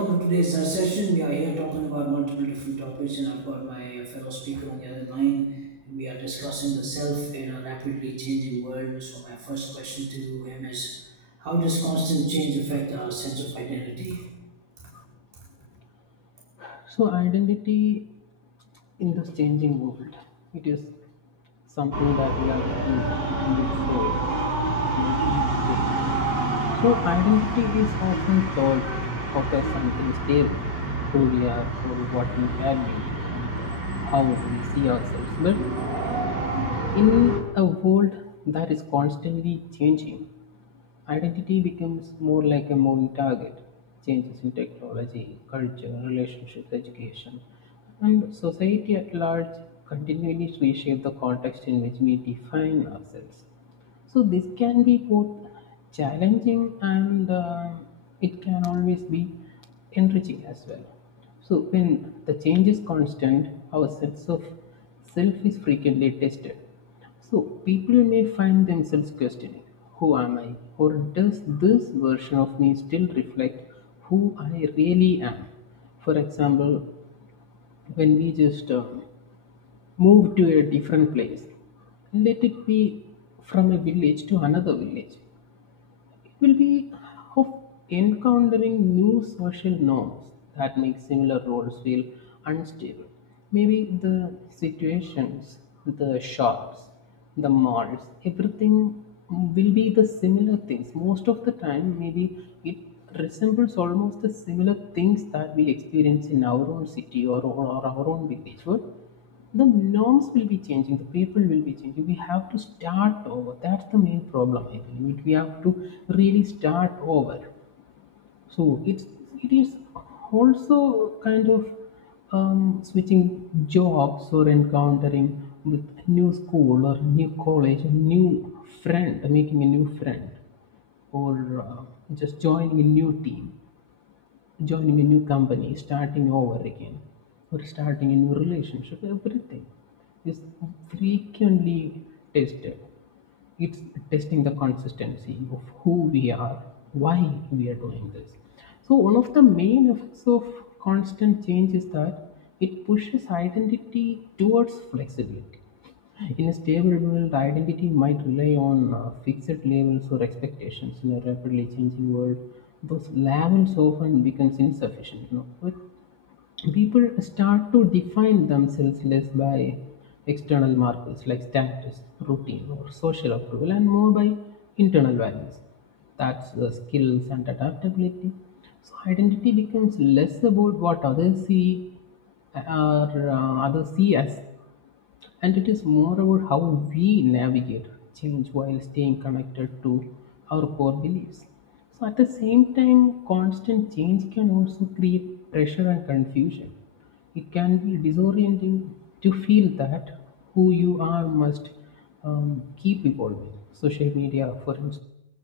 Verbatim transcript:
On today's uh, session, we are here talking about multiple different topics, and I've got my uh, fellow speaker on the other line. We are discussing the self in a rapidly changing world. So, my first question to him is, how does constant change affect our sense of identity? So, identity in this changing world, it is something that we are looking look for in each day. So, identity is often thought of as something stable, who we are or what we value and how we see ourselves. But in a world that is constantly changing, identity becomes more like a moving target. Changes in technology, culture, relationships, education, and society at large continually reshape the context in which we define ourselves. So this can be both challenging and uh, it can always be enriching as well. So when the change is constant, our sense of self is frequently tested. So people may find themselves questioning, who am I? Or does this version of me still reflect who I really am? For example, when we just um, move to a different place, let it be from a village to another village, it will be of encountering new social norms that make similar roles feel unstable. Maybe the situations, the shops, the malls, everything will be the similar things. Most of the time, maybe it resembles almost the similar things that we experience in our own city or, or our own village. But the norms will be changing, the people will be changing. We have to start over. That's the main problem, I believe. We have to really start over. So it's it is also kind of um, switching jobs or encountering with a new school or new college, a new friend, making a new friend, or uh, just joining a new team, joining a new company, starting over again, or starting a new relationship. Everything is frequently tested. It's testing the consistency of who we are, why we are doing this. So one of the main effects of constant change is that it pushes identity towards flexibility. In a stable world, identity might rely on uh, fixed labels or expectations. In a rapidly changing world, those labels often becomes insufficient. You know, but people start to define themselves less by external markers like status, routine, or social approval, and more by internal values. That's the skills and adaptability. So identity becomes less about what others see or uh, others see as, and it is more about how we navigate change while staying connected to our core beliefs. So, at the same time, constant change can also create pressure and confusion. It can be disorienting to feel that who you are must um, keep evolving. Social media, for instance,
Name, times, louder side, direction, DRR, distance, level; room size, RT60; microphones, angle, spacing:
voice 1, 0.0-14.3, right 3 dB, 80° right, -1 dB, 6.1 m, -28 dB
voice 2, 16.6-18.0 19.0-20.2 20.6-20.8 21.8-23.1 23.4-24.1 24.9-26.2 26.8-28.9 29.3-30.6 31.1-35.6 36.9-38.2 38.5-40.2 41.1-43.5 44.1-47.2 48.0-49.5 49.9-53.2 54.1-55.3 55.9-57.8 58.2-59.3 59.9-60.8 61.5-64.4 65.2-66.5 67.3-69.6 70.0-73.5 74.0-75.4 76.0-76.8 78.0-79.0 80.0-81.4 82.1-83.0 83.5-85.0 86.4-87.5 87.9-90.1 90.6-92.1 92.4-92.9 93.5-94.3 94.6-95.4 95.9-96.7 97.4-99.0 99.3-102.3 102.6-102.8 103.1-108.8 109.5-115.7 116.1-117.4 118.6-119.0 119.3-119.7 120.1-121.7 122.3-125.4 125.6-128.4 128.7-130.3 131.1-133.5 134.6-137.0 137.5-139.6 140.2-140.3 140.6-141.9 142.3-142.7 143.6-143.7 144.1-145.6 145.8-146.6 146.9-148.2 148.6-150.5 150.8-152.1 152.6-155.4 156.2-162.4 162.8-165.7 166.6-169.8 170.3-171.9 172.2-174.4 174.8-175.5 176.2-178.3 178.9-181.8 182.5-184.3 185.4-187.8 188.2-190.0 190.5-191.2 192.0-195.2 195.5-196.7 197.5-198.9 199.2-200.0 200.6-201.6 202.2-203.5 203.8-205.0, left 10 dB, 85° left, 7 dB, 1.0 m, -22 dB
sound 1, 21.9-37.4, right 2 dB, 30° right, 5.0 m, -27 dB
25.0 x 23.5 x 8.3 m, 0.93 s
omnidirectional pair, 3.7 m